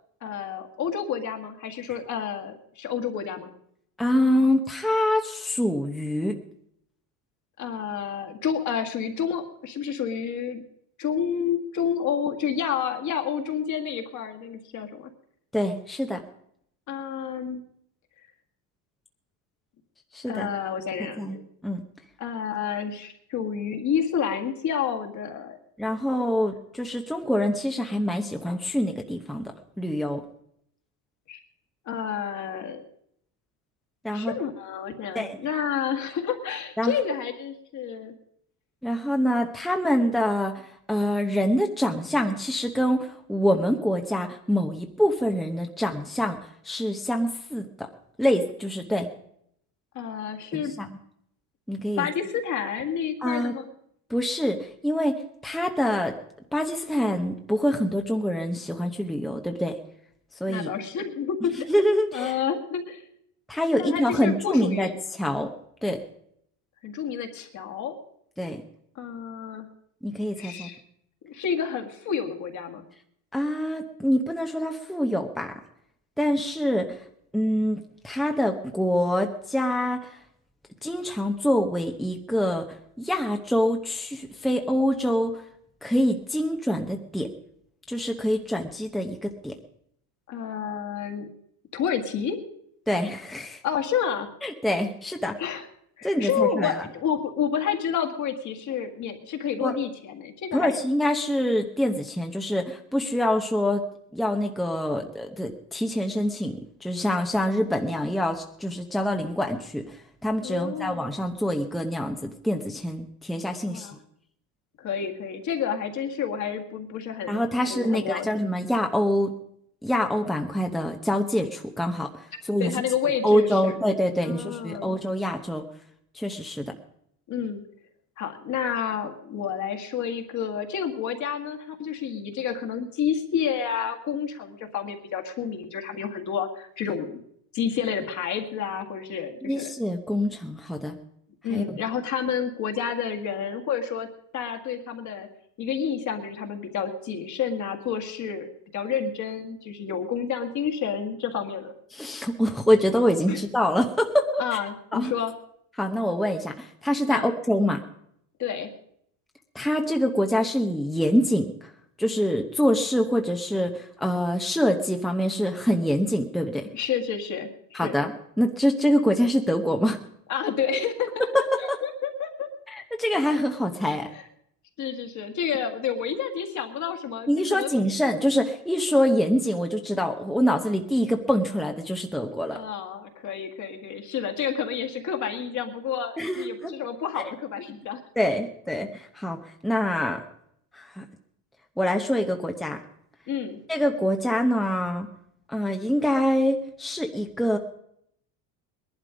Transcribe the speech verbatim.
呃，欧洲国家吗？还是说呃，是欧洲国家吗？嗯，它属于呃，中呃，属于中欧是不是属于中中欧，就亚亚欧中间那一块儿，那个叫什么？对，是的，嗯，是的，呃，我想想，猜猜，嗯，呃，属于伊斯兰教的，然后就是中国人其实还蛮喜欢去那个地方的旅游，呃，然后是吗？我想想，对，那然后这个还真是，然后呢，他们的呃人的长相其实跟我们国家某一部分人的长相是相似的，类似就是对，呃，是很像。你可以巴基斯坦那一块儿的啊，吗？不是，因为他的巴基斯坦不会很多中国人喜欢去旅游，对不对？所以那倒是，呃，它有一那它就是条很著名的不属于桥，对很著名的桥，对，嗯、你可以猜猜是是一个很富有的国家吗？啊，你不能说它富有吧，但是嗯，它的国家经常作为一个亚洲去飞欧洲可以经转的点，就是可以转机的一个点。呃，土耳其？对 哦，是吗？对，是的，这你就可是我猜出来了。我不我不太知道土耳其是免是可以落地签的，这个土耳还其应该是电子签，就是不需要说要那个的的提前申请，就是像像日本那样要就是交到领馆去，他们只用在网哦，上做一个那样子的电子签，填一下信息，哇，可以可以，这个还真是我还不不是然后很很它是那个很了解。叫什么亚欧亚欧板块的交界处，刚好，所以对，你是属于它那个位欧洲，置是，对对对，你是属于欧嗯洲亚洲，确实是的。嗯，好，那我来说一个，这个国家呢，他们就是以这个可能机械呀、工程这方面比较出名，就是他们有很多这种机械类的牌子啊，或者是就是机械工程，好的，还有嗯，然后他们国家的人或者说大家对他们的一个印象就是他们比较谨慎呐、做事比较认真，就是有工匠精神这方面的我我觉得我已经知道了。啊。你说好，那我问一下，它是在欧洲吗？对，它这个国家是以严谨，就是做事或者是呃设计方面是很严谨，对不对？是是是是好的，那这这个国家是德国吗？啊，对。那这个还很好猜哎。是是是，这个对我一下子也想不到什么，你一说就可能谨慎，就是一说严谨，我就知道我脑子里第一个蹦出来的就是德国了。啊，可以可以可以，是的，这个可能也是刻板印象，不过这也不是什么不好的刻板印象。对对，好，那我来说一个国家，嗯，这个国家呢，呃，应该是一个。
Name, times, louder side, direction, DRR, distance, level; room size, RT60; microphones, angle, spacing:
voice 1, 0.2-3.5 7.6-10.6 11.0-15.1 16.9-17.6 20.3-21.4 22.2-25.6 31.3-31.4 31.9-32.9 34.1-38.1 50.0-50.7 52.0-53.6 60.5-61.5 62.1-63.0 63.8-65.0 66.8-68.0 69.0-69.7 70.4-70.8 71.2-72.8 90.3-91.3 91.7-92.4 93.6-94.3 95.4-95.7 96.0-100.8 110.4-111.1 113.6-114.0 114.8-117.4 117.7-118.3 122.6-123.8 124.2-124.9 127.3-127.6 128.2-137.2 137.5-139.7 141.4-144.1 144.3-145.3 145.6-148.5 148.7-151.7 153.3-153.4 154.4-155.3 157.1-157.3 158.4-158.7 166.7-167.9 170.3-172.5 174.1-174.2 174.8-177.7 182.5-188.0 193.3-193.6, left 8 dB, 45° left, 4 dB, 1.9 m, -29 dB
voice 2, 4.0-6.4 15.5-16.2 20.1-20.5 21.2-21.4 21.6-21.8 25.8-29.5 29.8-30.2 34.0-34.3 35.1-35.4 36.8-36.9 38.8-40.6 40.9-46.4 46.6-47.9 48.2-49.1 50.5-50.9 51.7-52.1 53.2-53.5 54.1-56.1 56.5-59.8 60.4-60.7 61.7-62.3 63.5-64.9 65.2-65.5 65.8-66.0 68.4-68.6 70.0-70.7 73.3-75.5 76.2-77.0 77.3-80.1 80.8-82.7 83.0-85.4 85.8-87.3 87.9-89.5 92.9-93.6 94.4-95.4 96.0-96.8 99.6-99.7 100.5-103.8 104.1-113.9 117.3-119.3 119.8-122.1 122.4-122.7 123.2-125.6 126.1-126.7 139.4-140.9 141.5-141.8 151.9-154.4 154.9-155.1 155.8-157.8 159.5-161.7 162.0-166.7 167.7-168.1 168.4-170.0 171.3-171.8 172.7-174.1 177.3-182.6 186.2-186.7 188.2-190.2 190.8-191.0 191.8-192.8 193.7-195.1 195.5-197.6, equal, ahead, 3 dB, 0.8 m, -25 dB
20.0 x 11.5 x 5.1 m, 0.71 s
cardioid pair, 140°, 40 cm